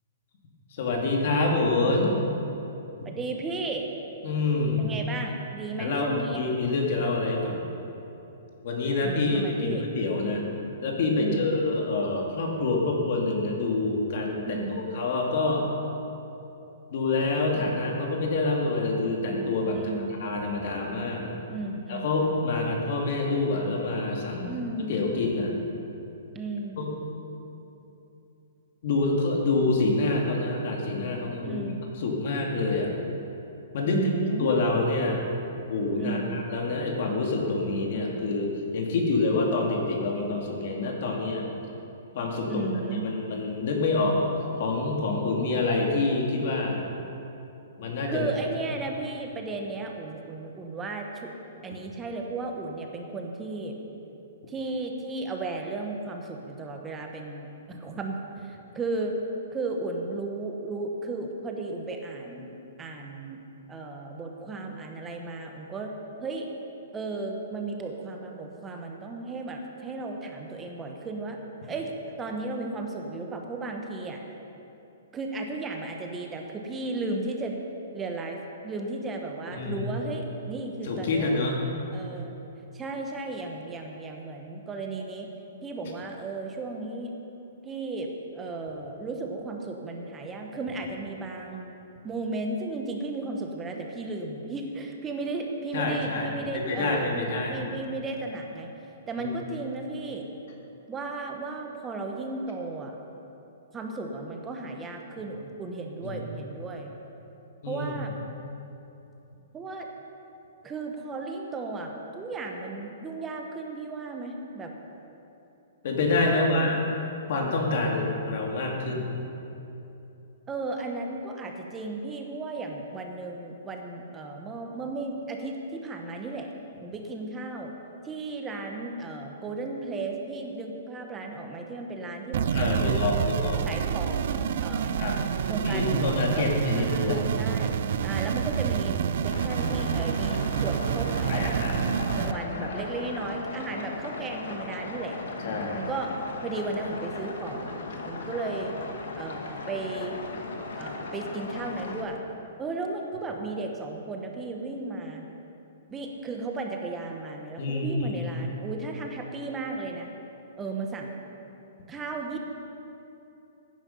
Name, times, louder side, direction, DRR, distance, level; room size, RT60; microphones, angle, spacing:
voice 1, 0.7-2.1 4.2-4.8 5.8-7.6 8.6-10.4 10.8-15.6 16.9-19.8 20.2-21.4 21.9-24.6 24.9-25.5 26.8-27.0 28.8-31.6 32.0-33.0 33.7-34.1 34.4-35.2 35.7-41.5 42.1-42.7 43.0-44.3 44.6-46.8 47.8-48.3 79.5-79.8 80.8-81.6 95.7-97.7 106.0-106.2 107.6-107.8 115.8-116.8 117.3-119.1 132.5-133.7 135.0-135.2 135.6-137.6 141.3-142.8 145.4-145.8 157.6-158.2, left 3 dB, 50° left, 0 dB, 2.3 m, -27 dB
voice 2, 3.0-3.9 4.8-6.4 9.0-9.9 11.2-11.6 14.4-14.9 19.7-20.2 21.5-22.5 24.4-24.9 26.3-26.8 31.4-31.9 33.8-34.5 36.0-36.4 42.5-43.1 48.1-51.3 51.6-53.8 54.5-59.2 59.5-63.4 63.7-65.9 66.2-66.5 66.9-71.4 71.6-71.9 72.2-74.2 75.1-77.6 77.9-78.4 78.6-81.3 81.9-82.3 82.7-85.3 85.6-87.1 87.6-91.7 92.0-98.7 99.1-100.3 100.9-103.0 103.7-106.9 107.7-108.1 109.5-109.9 110.6-114.7 116.2-116.7 120.5-126.5 126.8-127.7 128.0-133.0 133.6-135.1 135.5-136.5 136.7-137.7 138.0-139.0 139.2-145.2 145.7-146.1 146.4-148.8 149.2-150.2 150.7-152.2 152.6-155.3 155.9-160.1 160.6-161.1 161.9-162.4, right 3 dB, 10° right, 2 dB, 1.1 m, -34 dB
sound 1, 132.3-142.3, right 8 dB, 55° right, 0.5 m, -28 dB
sound 2, 139.3-152.0, left 3 dB, 85° left, 1.7 m, -37 dB
15.0 x 10.0 x 5.4 m, 2.9 s
hypercardioid pair, 170°, 0 cm